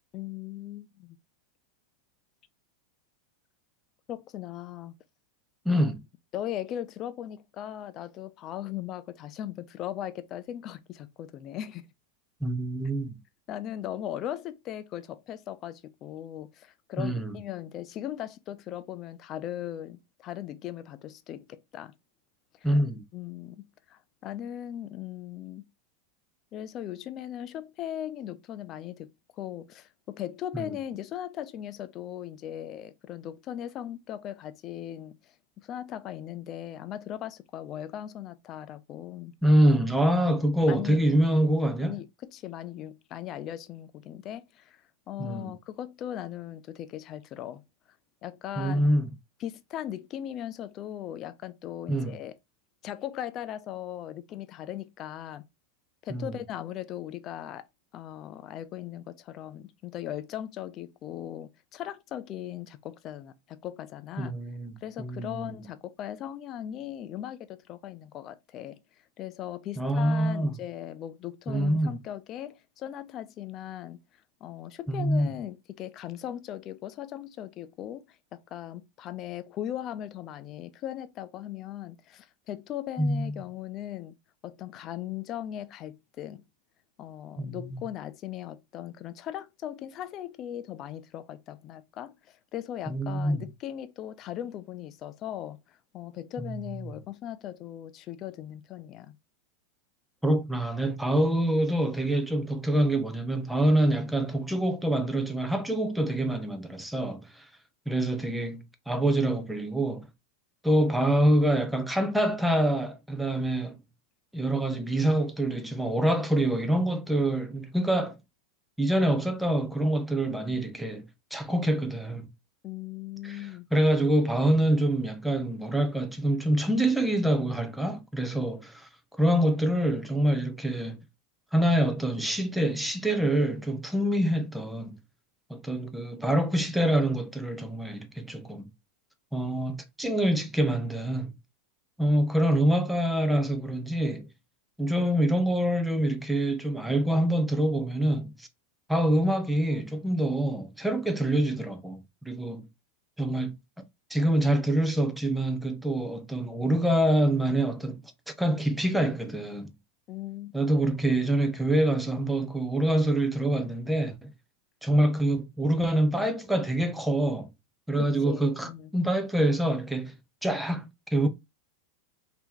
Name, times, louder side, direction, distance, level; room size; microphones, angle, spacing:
voice 1, 0.1-1.2 4.1-4.9 5.7-5.8 6.3-11.9 13.5-21.9 22.5-22.8 23.1-25.7 26.5-29.1 29.3-39.3 40.7-41.2 41.8-47.6 48.2-48.9 49.4-52.4 52.8-55.4 56.0-57.7 57.9-64.3 64.8-74.0 74.4-84.2 84.4-86.4 87.0-99.2 122.6-123.7 160.1-160.5 168.0-168.9, left 11 dB, 40° left, 0.4 m, -38 dB
voice 2, 5.6-6.0 12.4-13.2 17.0-17.3 22.6-23.0 30.5-30.7 39.4-42.0 45.2-45.5 48.6-49.1 51.9-52.2 56.1-56.2 64.2-64.7 65.0-65.5 69.8-70.5 71.5-71.9 74.9-75.3 83.0-83.3 87.4-87.8 92.9-93.4 100.2-107.4 107.9-110.1 110.6-113.8 114.3-118.1 118.8-121.1 121.3-122.3 123.2-128.9 129.2-131.0 131.5-135.0 135.5-138.7 139.3-141.3 142.0-144.3 144.8-148.5 148.9-152.6 153.2-153.6 154.1-158.1 158.4-159.7 160.5-164.3 164.8-167.5 167.9-171.3, right 1 dB, 5° right, 0.7 m, -26 dB
2.9 x 2.9 x 3.7 m
hypercardioid pair, 120°, 0 cm